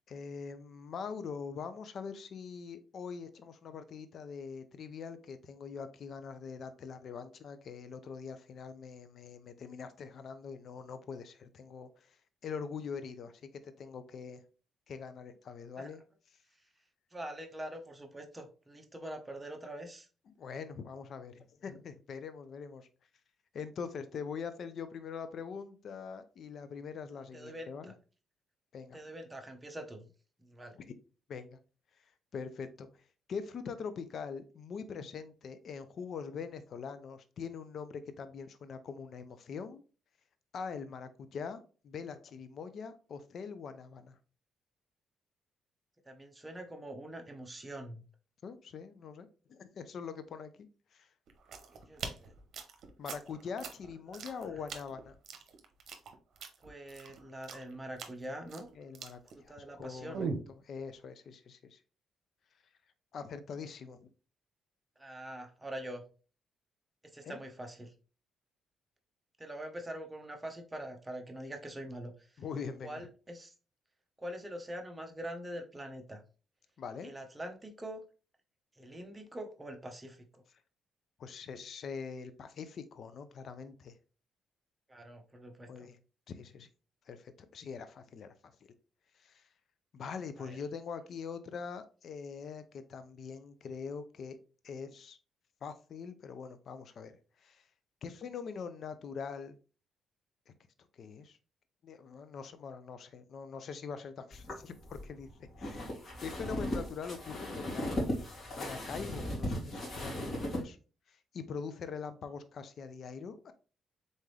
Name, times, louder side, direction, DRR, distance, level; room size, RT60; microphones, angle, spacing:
voice 1, 0.1-12.2 12.4-13.3 13.6-14.4 14.9-16.0 20.4-22.9 23.5-27.9 28.7-29.0 30.8-31.0 31.3-31.6 32.3-32.9 33.3-39.8 40.5-44.2 48.4-51.1 53.0-55.1 58.8-60.3 60.6-61.8 63.1-64.1 67.2-67.4 72.4-73.0 76.8-77.1 81.2-84.0 85.7-86.0 86.3-86.7 87.1-88.5 89.2-89.5 89.9-94.4 94.6-95.2 95.6-97.7 98.0-99.5 101.0-101.4 101.8-105.9 106.2-108.1 108.6-110.8 111.1-113.5, left 6 dB, 60° left, 11 dB, 0.5 m, -43 dB
voice 2, 17.1-20.1 27.3-27.9 28.9-30.1 30.4-30.8 46.1-48.0 51.7-52.3 54.1-54.6 56.6-58.7 59.3-60.2 65.0-66.0 67.1-67.9 69.4-72.4 72.8-73.5 74.2-76.2 77.0-78.0 78.7-80.4 84.9-85.9 90.4-90.6, right 1 dB, 15° right, 4 dB, 1.1 m, -44 dB
sound 1, 51.3-59.8 60.1-60.5, right 5 dB, 65° right, 0.9 m, -42 dB
sound 2, 104.3-110.6, left 1 dB, 40° left, 2.5 m, -37 dB
4.0 x 3.7 x 3.3 m, 0.36 s
cardioid pair, 90°, 0 cm